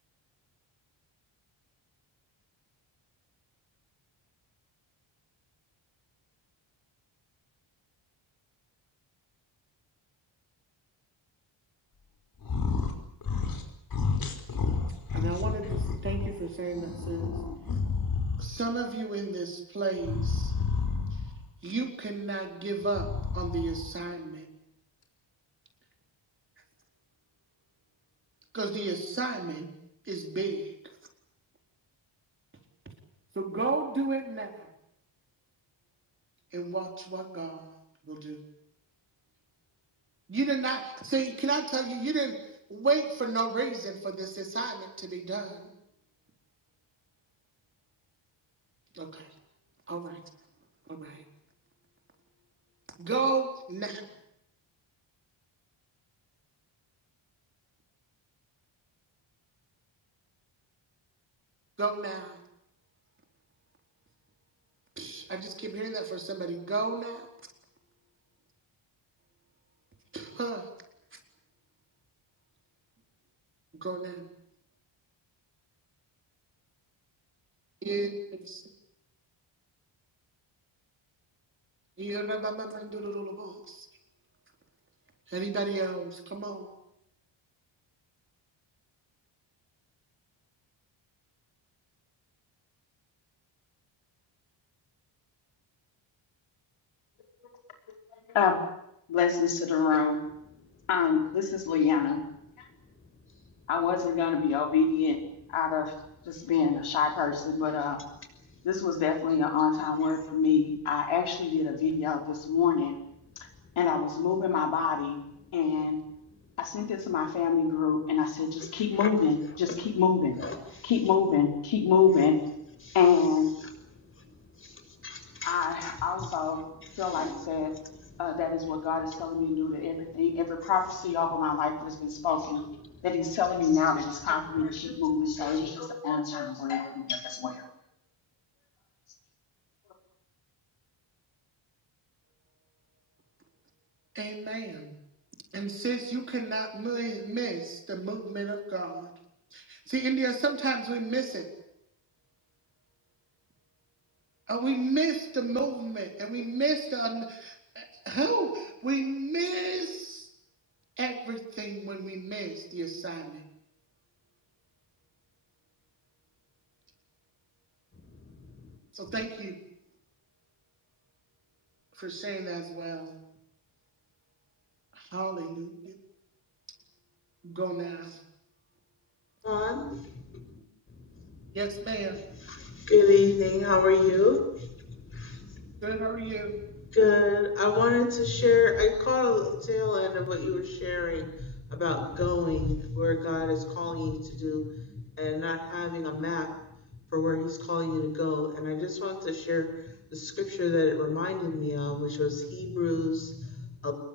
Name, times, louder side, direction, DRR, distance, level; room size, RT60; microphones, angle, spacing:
sound 1, 12.4-13.0 13.2-13.6 13.9-16.3 16.7-18.6 20.0-21.4 22.8-23.9, left 5 dB, 45° left, 5.3 m, -30 dB
voice 1, 15.1-17.3 18.4-20.5 21.1-21.2 21.6-24.5 28.5-29.7 30.1-30.7 33.3-34.7 36.5-37.8 38.0-38.4 40.3-42.4 42.7-45.7 48.9-49.3 49.9-50.2 50.9-51.2 53.0-54.0 61.8-62.4 65.0-67.3 70.1-70.7 73.8-74.3 77.8-78.6 82.0-83.9 85.3-86.7 144.1-144.9 145.5-149.1 149.5-151.5 154.5-160.3 161.0-163.4 168.9-169.6 171.9-173.2 174.9-176.0 177.4-178.2 181.5-182.2 185.8-186.6, right 3 dB, 25° right, 3 dB, 4.4 m, -32 dB
voice 2, 99.1-100.2 100.9-102.2 103.7-105.2 105.5-105.9 106.3-108.0 108.6-112.9 113.8-115.2 115.5-116.0 116.6-120.4 120.8-122.4 122.9-123.5 125.4-126.6 127.0-127.7 128.2-132.7 133.0-137.6, left 6 dB, 85° left, 3 dB, 5.3 m, -26 dB
voice 3, 125.0-125.6 125.8-125.9 127.0-127.3 135.4-135.6 179.4-180.6 181.4-181.5 182.5-185.6 186.9-196.5 197.1-199.7 200.1-203.9, left 4 dB, 25° left, 7 dB, 6.2 m, -27 dB
27.0 x 22.5 x 8.7 m, 0.78 s
cardioid pair, 145°, 48 cm